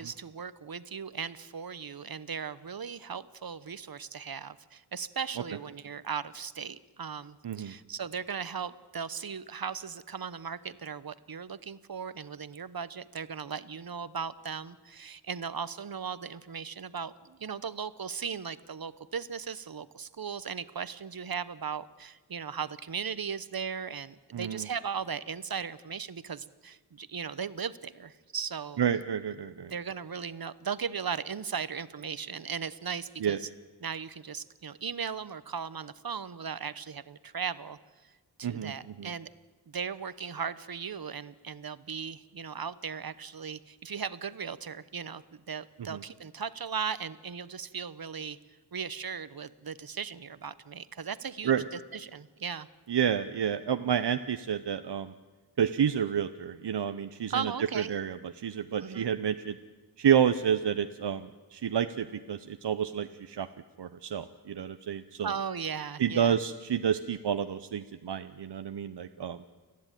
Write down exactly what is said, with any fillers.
is to work with you and for you, and they're a really helpful resource to have, especially Okay. when you're out of state. Um, Mhm. so they're going to help. They'll see houses that come on the market that are what you're looking for and within your budget. They're going to let you know about them, and they'll also know all the information about you know the local scene, like the local businesses, the local schools, any questions you have about you know how the community is there, and they just Mm. have all that insider information because j- you know they live there. So Right, right, right, right, right. they're gonna really know they'll give you a lot of insider information, and it's nice Yeah. because now you can just, you know, email them or call them on the phone without actually having to travel to Mhm, that, mhm. and they're working hard for you, and and they'll be, you know, out there actually if you have a good realtor, you know, they'll they'll Mhm. keep in touch a lot, and and you'll just feel really reassured with the decision you're about to make because that's a huge Right. decision. Yeah. Yeah, yeah. Uh, my auntie said that, um, because she's a realtor, you know, I mean, she's in a Oh, different okay. area, but she's a but she Mhm. had mentioned she always says that it's, um she likes it because it's almost like she's shopping for herself, you know what I'm saying? So, Oh, yeah, she yeah. does she does keep all of those things in mind, you know what I mean? Like, um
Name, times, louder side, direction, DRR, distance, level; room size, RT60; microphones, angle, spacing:
voice 1, 0.0-28.8 29.6-33.5 33.8-37.8 38.4-39.3 39.7-48.4 48.7-52.7 57.3-57.9 58.8-59.1 65.2-66.4, right 6 dB, 60° right, 16 dB, 1.0 m, -37 dB
voice 2, 7.4-7.7 24.3-24.7 28.8-29.7 33.2-33.4 38.4-38.7 39.0-39.1 45.9-46.0 51.4-51.7 52.9-55.1 55.6-59.6 60.0-63.5 63.8-65.3 66.0-69.4, right 8 dB, 85° right, 9 dB, 0.7 m, -29 dB
29.5 x 10.5 x 9.0 m, 1.3 s
cardioid pair, 45°, 40 cm